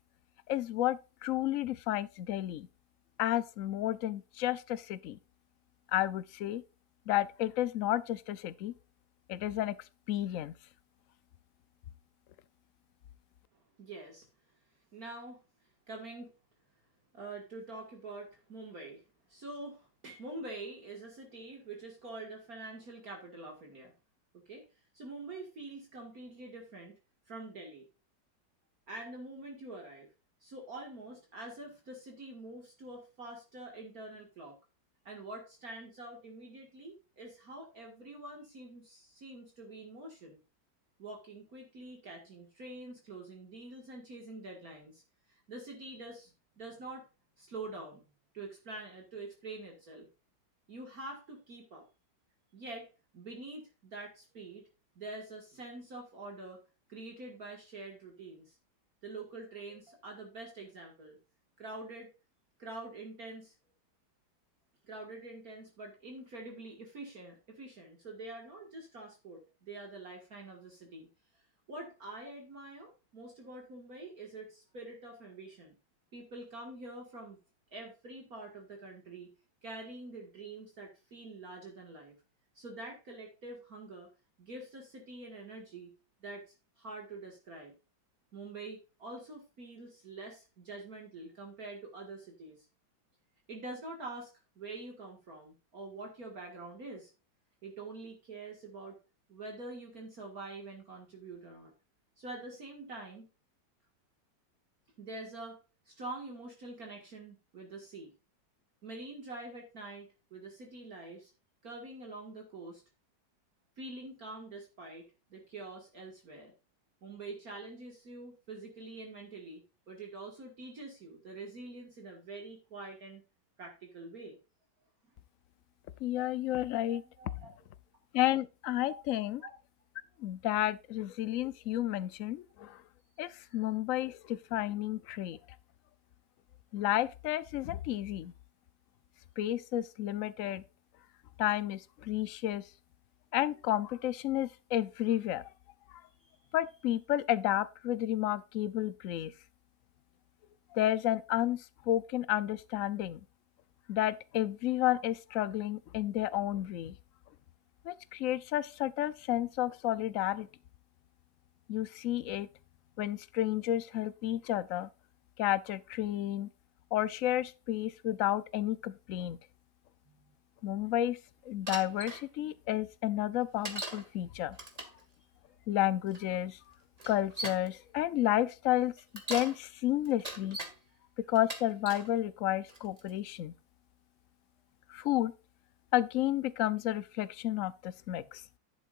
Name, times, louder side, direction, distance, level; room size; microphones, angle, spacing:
voice 1, 0.5-2.7 3.2-5.2 5.9-6.6 7.1-8.7 9.3-9.8 10.1-10.5 126.0-127.0 128.1-129.4 130.2-132.8 133.2-135.4 136.7-138.3 139.4-140.6 141.4-142.6 143.3-145.5 146.5-149.3 150.7-153.2 153.9-156.9 157.8-160.5 161.7-162.5 163.0-164.9 165.4-166.5 166.9-169.4 170.6-171.2 171.5-174.6 175.7-176.6 177.1-178.9 179.3-180.6 181.3-183.5 184.9-185.3 185.9-188.4, left 13 dB, 65° left, 0.8 m, -31 dB
voice 2, 13.5-14.3 14.9-15.4 15.9-16.3 17.1-19.0 19.3-23.9 24.3-24.7 24.9-27.0 27.3-27.8 28.9-30.1 30.4-34.6 35.0-40.4 41.0-45.0 45.3-46.3 46.6-47.1 47.4-48.0 48.3-50.1 50.7-51.9 52.5-54.6 55.0-56.6 56.9-58.6 59.0-61.2 61.6-62.1 62.6-63.5 64.8-71.1 71.3-75.8 76.1-77.4 77.7-79.3 79.6-82.2 82.5-84.1 84.4-85.9 86.2-87.8 88.3-92.7 93.5-97.1 97.6-99.0 99.3-101.7 102.2-103.3 105.0-105.6 105.9-108.1 108.8-111.3 111.6-112.8 113.8-116.5 117.0-123.2 123.6-124.4 126.9-127.5 128.9-129.0 129.4-129.5 146.2-146.4 170.1-170.3, right 2 dB, 50° right, 2.3 m, -46 dB
Bicycle, 171.7-172.2 173.6-174.0 174.5-175.0 176.1-176.2 177.0-177.7 179.0-179.6 180.1-180.7 181.4-182.1 182.7-183.1, right 1 dB, 20° right, 1.8 m, -39 dB
10.5 x 8.5 x 2.5 m
omnidirectional pair, 2.1 m